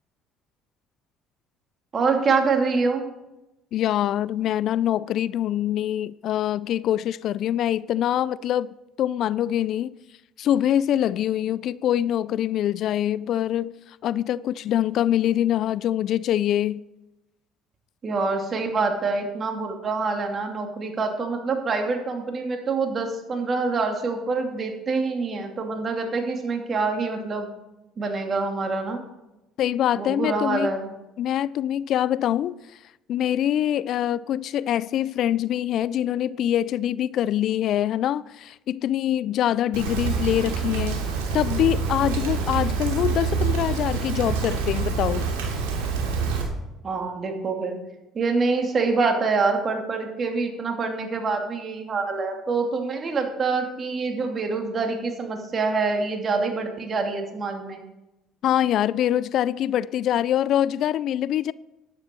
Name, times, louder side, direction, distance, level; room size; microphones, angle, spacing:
voice 1, 1.9-3.0 18.0-27.5 28.0-29.0 29.9-30.9 46.8-47.8 48.1-57.8, right 4 dB, 40° right, 2.5 m, -26 dB
voice 2, 3.7-10.0 10.4-13.7 14.0-16.8 29.6-30.7 31.2-32.5 33.1-41.0 41.3-45.3 58.4-61.5, left 11 dB, 60° left, 0.3 m, -24 dB
Rain, 39.7-46.4, right 5 dB, 85° right, 2.9 m, -26 dB
11.5 x 9.6 x 4.5 m
hypercardioid pair, 65°, 0 cm